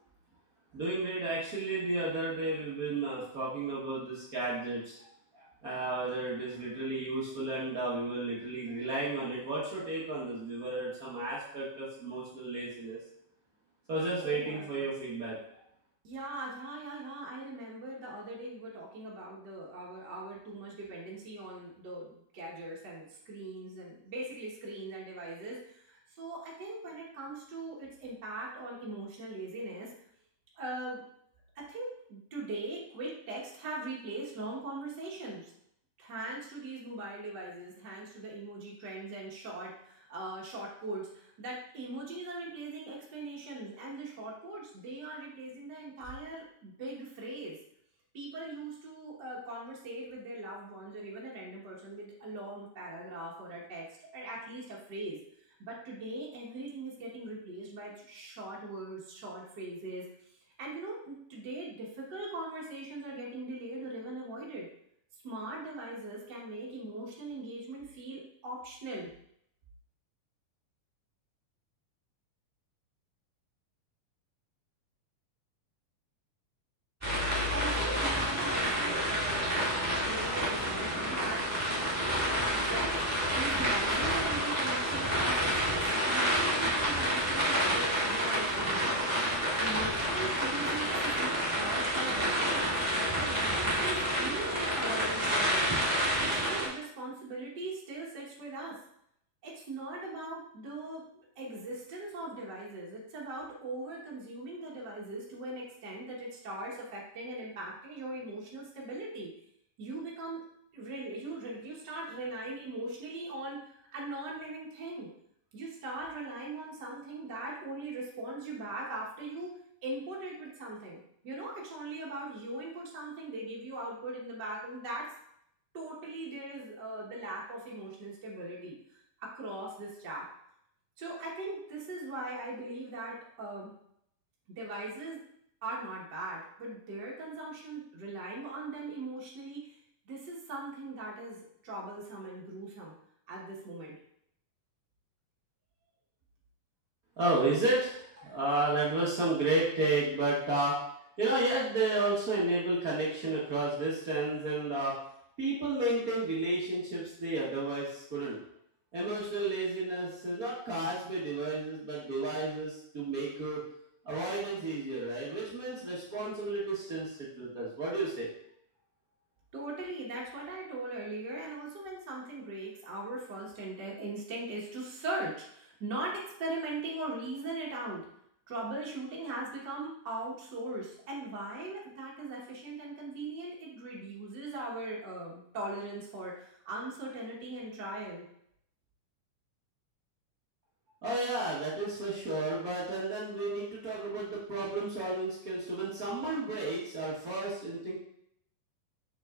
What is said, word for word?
Doing great. Actually, the other day we've been uh, talking about this gadgets, uh, whether it is literally useful and uh, we were literally relying on it. What's your take on this? We were at some aspect of emotional laziness. So I was just waiting for your feedback. Yeah, yeah, yeah, yeah. I remember the other day we were talking about the our our too much dependency on the gadgets and screens and basically screens and devices. So I think when it comes to its impact on emotional laziness, uh, I think today quick text have replaced long conversations. Thanks to these mobile devices, thanks to the emoji trends and short uh, short codes, that emojis are replacing explanations and the short codes they are replacing the entire big phrase. People used to uh, conversate with their loved ones or even a random person with a long paragraph or a text or at least a phrase. But today everything is getting replaced by short words, short phrases. And you know, today difficult conversations are getting delayed or even avoided. Smart devices can make emotional engagement feel optional. And I think we have to also uh, realize something that that these devices are making connection effortless. And making connection effortless effortless emotional laziness is not caused by gadgets. The devices need awareness from us, which means responsibility still sits with us. It's not about the existence of devices, it's about over consuming the devices to an extent that it starts affecting and impacting your emotional stability. You become re- you re- you start relying emotionally on a non-living thing. You start relying on something that only responds you back after you input it with something. You know, it's only about you input something, they give you output in the back, and that's totally there is uh, the lack of emotional stability across this chat. So I think this is why I believe that um, devices are not bad, but their consumption, relying on them emotionally, this is something that is troublesome and gruesome at this moment. Oh, is it? Uh, that was some great take, but uh, you know, yet they also enable connection across distance and uh, people maintain relationships they otherwise couldn't. Emotional laziness is not caused by devices, but devices to make uh, avoidance easier, right? Which means responsibility still sits with us. What do you say? Totally, that's what I told earlier. And also, when something breaks, our first inte- instinct is to search, not experimenting or reason it out. Troubleshooting has become outsourced, and while that is efficient and convenient, it reduces our uh, tolerance for uncertainty and trial. Oh yeah, that is for sure. But and then we need to talk about the problem solving skills. So when someone breaks, our first instinct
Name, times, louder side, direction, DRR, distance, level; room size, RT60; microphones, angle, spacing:
voice 1, 0.7-5.0 5.3-13.0 13.9-15.4 147.2-150.8 151.2-154.9 155.4-158.4 158.9-163.6 164.0-168.3 191.0-197.9, right 2 dB, 80° right, -6 dB, 0.8 m, -32 dB
voice 2, 14.2-14.9 16.0-29.9 30.6-31.0 31.5-35.5 36.0-47.6 48.1-60.1 60.6-64.7 65.2-69.1 77.5-81.5 82.5-83.1 83.3-89.0 89.6-92.8 93.2-95.8 96.1-98.8 99.4-109.3 109.8-110.4 110.7-115.1 115.5-125.1 125.7-130.3 131.0-133.7 134.5-135.2 135.6-139.8 140.0-142.9 143.3-143.9 169.5-178.0 178.5-188.2, right 2 dB, 55° right, -4 dB, 1.2 m, -40 dB
sound 1, 77.0-96.7, equal, 10° right, 1.2 m, -29 dB
7.3 x 6.5 x 2.4 m, 0.72 s
omnidirectional pair, 3.8 m